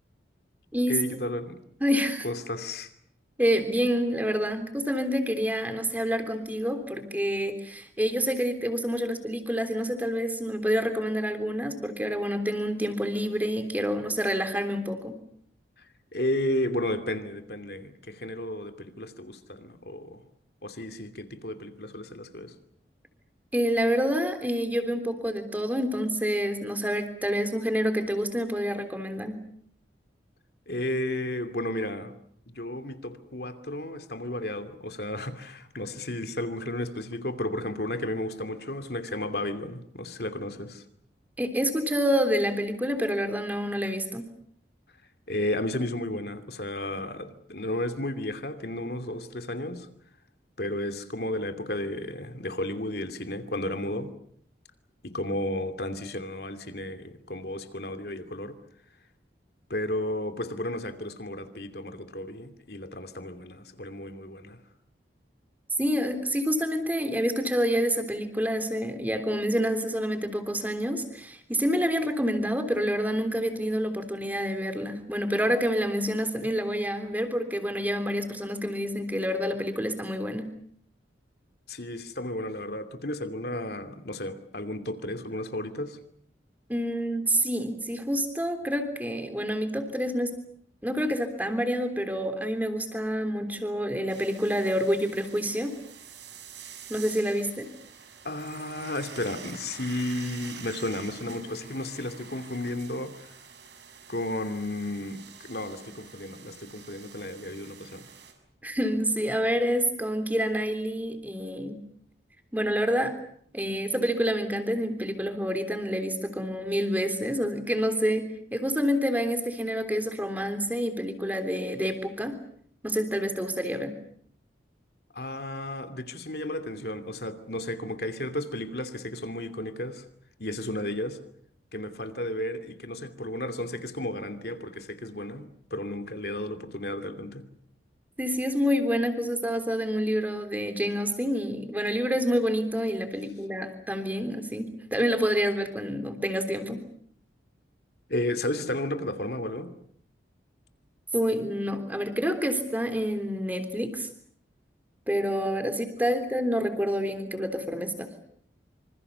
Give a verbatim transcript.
Y Hey, ¿qué sí, tal? ay, ¿Cómo estás? eh, bien, la verdad. Justamente quería, no sé, hablar contigo porque eh, yo sé que a ti te gustan mucho las películas y no sé, tal vez me podría recomendar algunas porque ahora, bueno, tengo un tiempo libre y quiero, no sé, relajarme un poco. Eh, bueno, depende, depende. ¿Qué género de películas te gustan? O, o sí, sí, ¿qué tipo de películas suelen ser las que ves? Eh, la verdad, eh, yo veo un poco de todo, entonces, no saber, tal vez un género que te guste me podría recomendar. Eh, bueno, mira, yo mi top cuatro está muy variado. O sea, no sé si es algún género en específico, pero por ejemplo, una que a mí me gusta mucho es una que se llama Babylon. No sé si la conoces. Eh, he escuchado de la película, pero la verdad no, no la he visto. Eh, a mí se me hizo muy buena. O sea, no es muy vieja, tiene unos dos, tres años, pero es como de la época de, de Hollywood y del cine, cuando era mudo. Y cómo transicionó al cine con voz y con audio y a color. Pero pues te ponen los actores como Brad Pitt o Margot Robbie y la trama está muy buena, se pone muy muy buena. Sí, eh, sí, justamente ya había escuchado ya de esa película hace, ya como mencionas, hace solamente pocos años, y sí me la habían recomendado, pero la verdad nunca había tenido la oportunidad de verla. Bueno, pero ahora que me la mencionas también la voy a ver porque, bueno, ya van varias personas que me dicen que la verdad la película está muy buena. Sí, sí está muy buena la verdad. ¿Tú tienes alguna, no sé, algún top tres, algunas favoritas? Mm, sí, sí, justo creo que, bueno, mi top tres no es, no creo que sea tan variado, pero a mí me gusta mucho eh, la película de Orgullo y Prejuicio. No sé si la viste. Ah, espera, sí, me suena, me suena mucho. Así que no sé si la estoy confundiendo con... No, la estoy confundiendo, la estoy confundiendo con la del diario de una pasión. Sí, a ver, es con Keira Knightley y bueno, la verdad, eh, esa película me encanta, es mi película favorita, la he visto como mil veces, así que no sé, eh, justamente va en este género que es romance y película de, de época, no sé si tal vez te gustaría ver. Ah, de hecho sí me llama la atención. O sea, no sé, como que hay ciertas películas que sé que son muy icónicas y esa es una de ellas que me falta de ver y que no sé, por alguna razón sé que es como garantía porque sé que es buena, pero nunca le he dado la oportunidad realmente. Sí, sí, es muy buena, justo está basada en un libro de Jane Austen y bueno, el libro es muy bonito y la película también, así, también la podrías ver cuando tengas tiempo. Eh, ¿sabes si está en alguna plataforma o algo? Uy, no, a ver, creo que está en Netflix. Pero a ver, así tal, tal, no recuerdo bien en qué plataforma está.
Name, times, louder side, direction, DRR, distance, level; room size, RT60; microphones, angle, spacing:
voice 1, 0.9-1.6 2.2-2.9 15.8-15.9 16.1-20.2 20.6-22.5 30.7-32.1 32.5-40.8 45.3-49.9 50.6-54.1 55.0-58.6 59.7-64.6 81.7-86.0 98.2-103.3 104.1-108.1 125.1-130.0 130.4-131.2 131.7-137.4 148.1-149.7, left 1 dB, 60° left, 8 dB, 2.6 m, -33 dB
voice 2, 1.8-2.2 3.4-15.2 23.5-29.4 41.4-44.3 65.8-80.5 86.7-90.3 90.8-95.7 96.9-97.7 108.6-111.8 112.5-113.1 113.5-122.4 122.8-123.9 138.2-146.8 151.1-154.1 155.1-158.1, equal, 10° right, 7 dB, 3.4 m, -28 dB
sound 1, 94.1-108.3, right 7 dB, 75° right, 6.3 m, -47 dB
27.0 x 26.5 x 7.0 m, 0.64 s
head